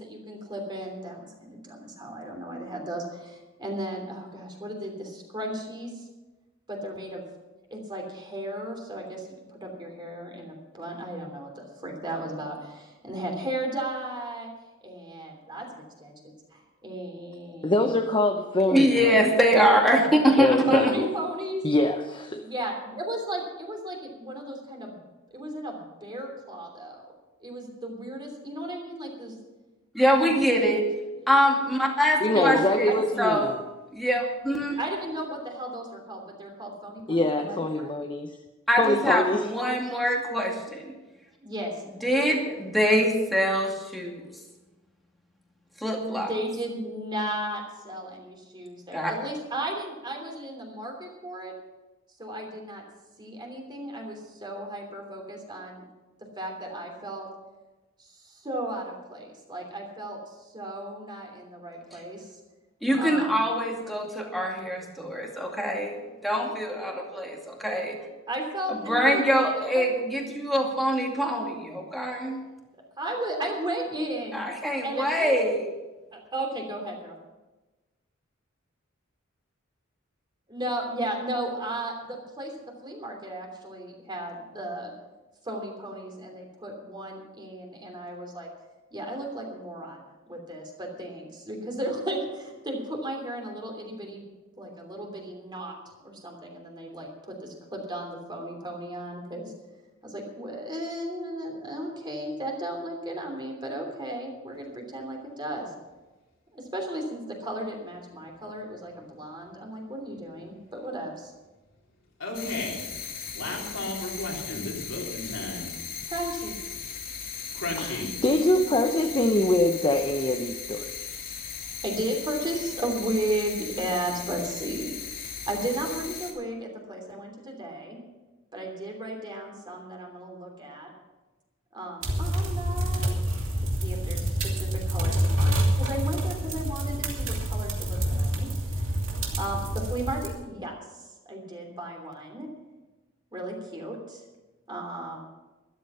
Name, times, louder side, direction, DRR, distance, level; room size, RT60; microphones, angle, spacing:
voice 1, 0.0-6.1 6.7-7.2 7.7-14.5 14.8-16.2 16.5-17.9 20.7-21.6 22.4-25.0 25.3-27.1 27.4-29.3 30.1-30.7 32.3-33.0 34.8-38.0 41.4-41.7 46.1-51.5 52.2-52.8 53.2-55.9 56.4-57.3 58.0-62.3 63.0-63.5 63.9-64.0 68.3-69.9 73.0-74.4 74.8-75.4 76.1-77.1 80.5-82.5 82.8-84.9 85.4-88.5 88.9-90.0 90.3-94.2 94.6-99.5 100.0-105.7 106.5-111.3 116.0-116.6 121.5-124.9 125.2-128.0 128.5-130.9 131.7-133.1 133.8-138.5 139.4-142.5 143.3-144.2 144.7-145.2, right 1 dB, 20° right, 2 dB, 3.1 m, -35 dB
voice 2, 17.6-19.2 20.4-20.8 21.6-22.4 32.2-33.6 37.1-38.3 38.8-39.4 117.8-120.9, left 1 dB, 25° left, 5 dB, 0.7 m, -24 dB
voice 3, 18.7-20.8 29.9-30.8 31.3-32.9 33.2-33.5 33.9-34.8 38.7-40.9 42.0-44.2 45.8-46.3 48.9-49.1 62.8-68.0 68.8-72.4 74.3-75.6, equal, ahead, -1 dB, 2.4 m, -24 dB
voice 4, 112.2-112.8 113.3-115.7 117.5-118.2, left 2 dB, 70° left, -2 dB, 3.9 m, -33 dB
sound 1, 112.3-126.3, left 6 dB, 45° left, 2.2 m, -38 dB
sound 2, 132.0-140.3, equal, 65° right, 2.7 m, -27 dB
13.0 x 12.5 x 5.7 m, 1.1 s
head